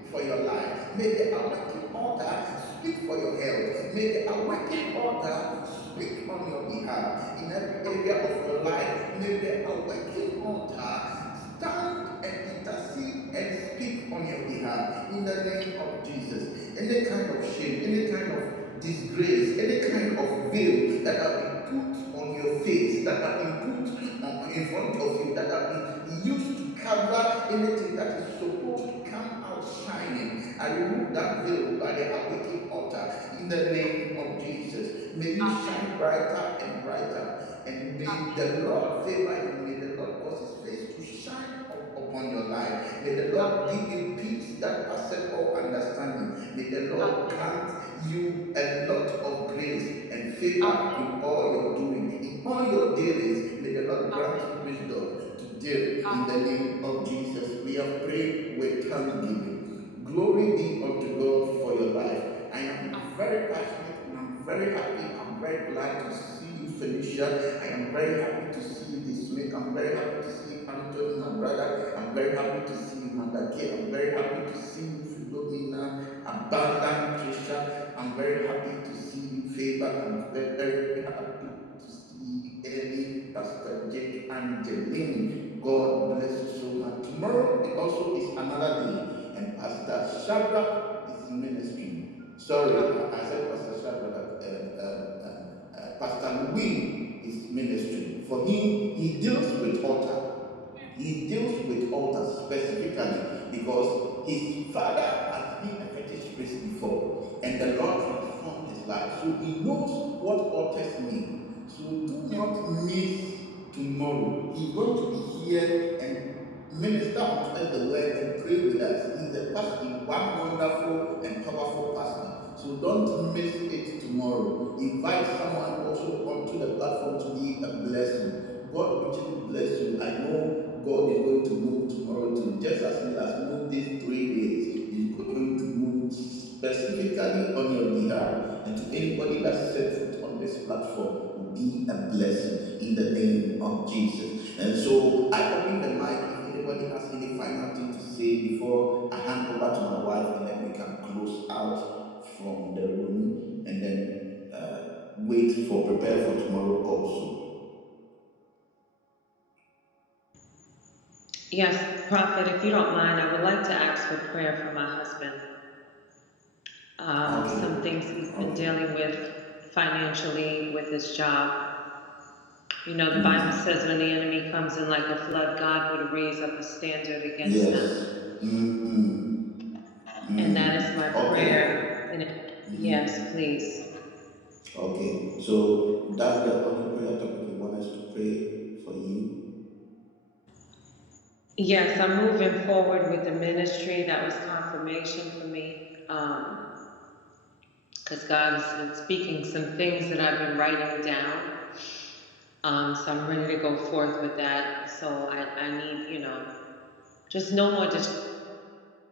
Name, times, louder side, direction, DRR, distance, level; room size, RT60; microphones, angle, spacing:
voice 1, 0.0-59.6 59.9-83.1 83.3-90.7 91.1-95.5 95.7-96.9 97.2-100.2 100.9-104.0 104.2-107.1 107.4-111.3 111.7-113.4 113.7-115.7 116.0-116.2 116.7-122.3 122.6-128.3 128.6-138.3 138.6-151.8 152.2-154.1 154.5-154.9 155.2-157.4 167.3-167.6 168.3-168.6 173.1-173.5 177.4-178.0 178.4-179.3 180.2-180.7 181.1-181.5 182.7-183.0 184.7-188.5 188.9-189.4, right 1 dB, 20° right, -6 dB, 1.6 m, -29 dB
voice 2, 1.7-2.0 2.5-2.9 4.5-7.6 7.8-7.9 9.1-9.3 10.0-11.6 12.2-13.4 14.4-15.3 15.8-16.8 17.5-17.7 18.5-19.1 22.3-22.4 26.1-26.2 29.2-29.6 30.0-30.6 33.3-33.4 35.4-35.8 38.1-38.4 41.2-42.0 43.4-43.5 47.0-47.1 48.0-48.1 50.6-51.0 54.1-54.2 55.5-55.7 56.0-56.2 59.8-60.1 62.9-63.2 63.9-64.5 65.3-65.4 66.4-66.8 68.7-68.9 70.6-70.7 100.4-101.0 105.5-106.4 108.4-108.9 111.5-111.9 112.3-112.4 113.5-113.9 116.1-116.8 122.1-122.2 122.5-122.8 123.9-124.0 128.5-128.7, right 2 dB, 80° right, 1 dB, 0.8 m, -40 dB
voice 3, 161.5-165.4 167.0-169.2 169.7-171.5 172.9-177.8 180.1-181.8 182.1-182.3 182.7-184.0 191.6-195.8 196.1-196.6 198.1-202.2 202.6-206.4 207.3-208.1, left 2 dB, 35° left, 2 dB, 0.6 m, -27 dB
9.9 x 6.3 x 2.6 m, 2.2 s
head